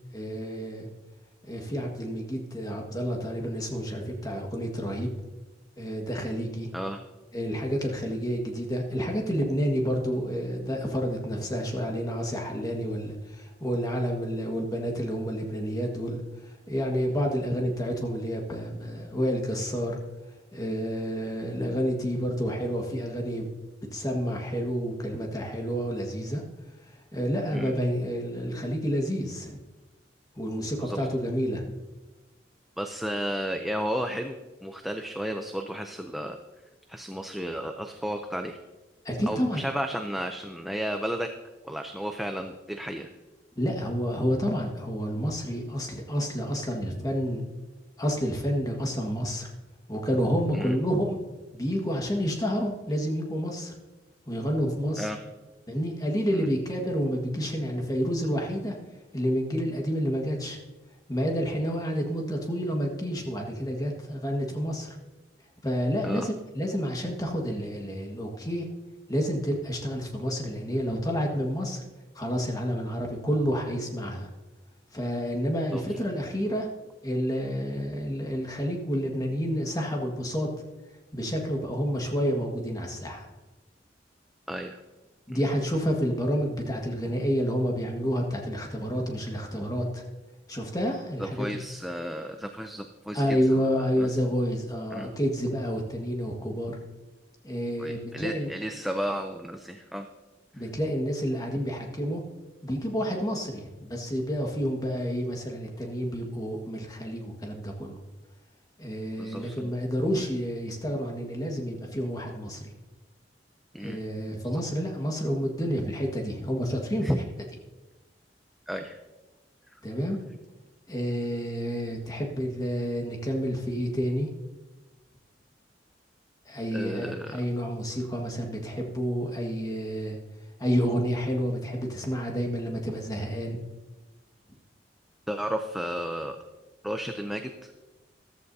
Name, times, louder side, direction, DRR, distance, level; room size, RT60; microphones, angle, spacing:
voice 1, 0.1-0.9 1.5-5.1 5.8-6.7 7.3-20.0 20.5-23.5 23.9-26.4 27.1-29.6 30.4-31.7 39.0-39.6 43.6-47.4 48.0-49.5 49.9-51.2 51.5-53.7 54.3-55.1 55.7-58.7 59.1-60.6 61.1-64.9 65.6-68.7 69.1-71.8 72.1-74.3 74.9-76.7 77.0-80.5 81.1-83.3 85.3-90.0 90.5-91.5 93.1-96.8 97.4-98.5 100.5-102.2 102.6-108.0 108.8-112.7 113.8-117.2 119.8-120.2 120.9-124.3 126.5-130.2 130.6-133.6, equal, 20° left, 1 dB, 1.6 m, -29 dB
voice 2, 32.8-34.4 34.6-36.4 36.9-38.6 39.3-41.3 41.7-43.1 50.5-50.7 55.0-55.2 56.3-56.5 66.0-66.3 75.7-75.8 84.5-84.8 85.3-85.4 91.2-93.7 94.0-94.1 94.9-95.1 97.8-100.1 109.2-109.7 113.7-114.0 114.5-114.6 117.0-117.2 118.7-119.0 126.7-127.4 135.3-136.4 136.8-137.7, equal, ahead, 4 dB, 0.5 m, -33 dB
14.5 x 13.0 x 2.7 m, 1.1 s
head